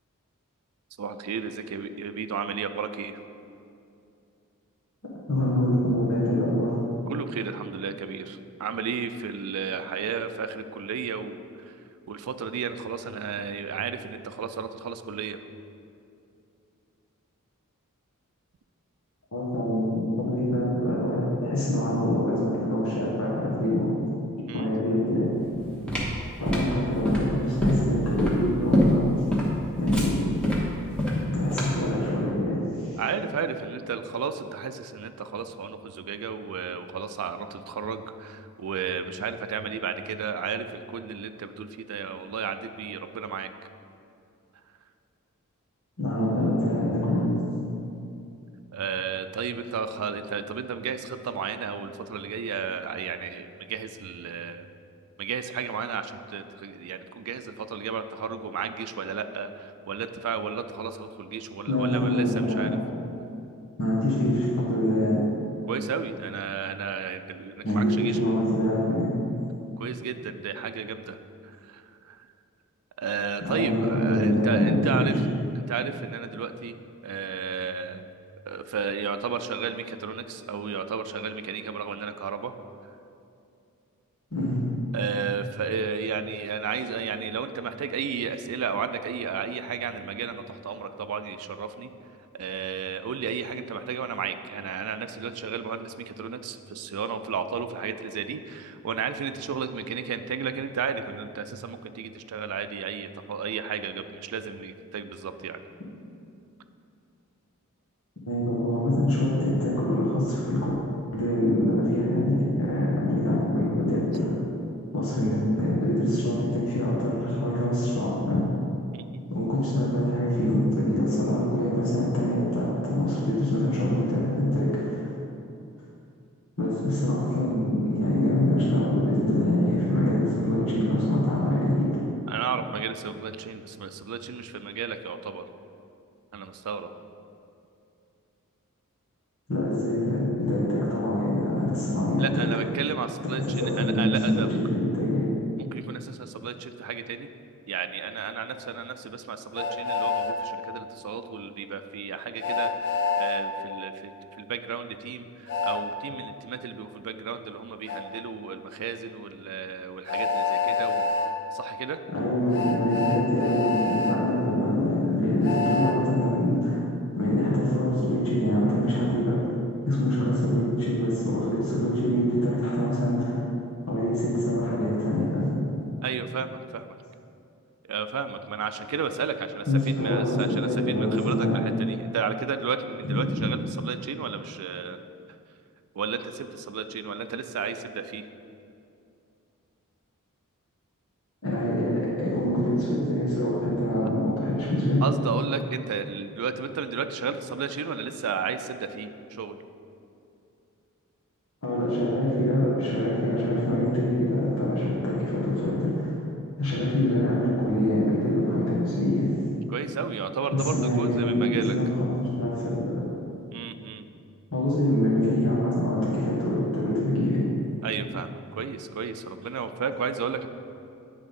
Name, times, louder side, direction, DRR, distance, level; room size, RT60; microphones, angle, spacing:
voice 1, 1.0-3.2 7.1-11.8 12.1-15.4 24.5-24.7 33.0-43.5 48.7-54.7 55.2-62.8 65.7-68.4 69.8-71.2 71.4-72.3 73.0-75.2 75.6-76.8 77.0-78.1 78.5-82.5 84.9-91.9 92.4-105.6 118.9-119.0 132.3-135.5 136.3-136.9 142.2-144.6 145.6-147.3 147.7-161.1 161.5-162.0 176.0-177.0 177.8-185.0 185.9-188.3 195.0-199.6 209.7-211.8 213.5-214.1 217.8-220.5, right 6 dB, 85° right, 11 dB, 0.4 m, -33 dB
voice 2, 5.3-6.7 19.3-23.9 24.5-25.3 26.4-29.1 29.8-30.2 31.3-32.6 46.0-47.4 61.7-62.7 63.8-65.2 67.6-69.1 73.5-75.1 84.3-84.6 108.3-110.7 111.1-114.3 114.9-118.4 119.3-125.0 126.6-131.9 139.5-142.5 143.5-145.3 162.1-166.8 167.2-169.4 169.8-173.4 173.9-175.5 179.7-181.6 183.1-183.5 191.4-195.0 201.6-206.1 206.6-209.3 210.5-213.1 214.5-217.4, left 1 dB, 65° left, -7 dB, 1.3 m, -25 dB
sound 1, 25.4-31.9, equal, 5° left, 1.1 m, -25 dB
Train, 149.5-150.3 152.4-153.4 155.5-155.8 157.9-158.0 160.1-161.3 162.5-164.2 165.4-166.0, left 4 dB, 50° left, 0.5 m, -26 dB
9.4 x 3.6 x 5.3 m, 2.6 s
head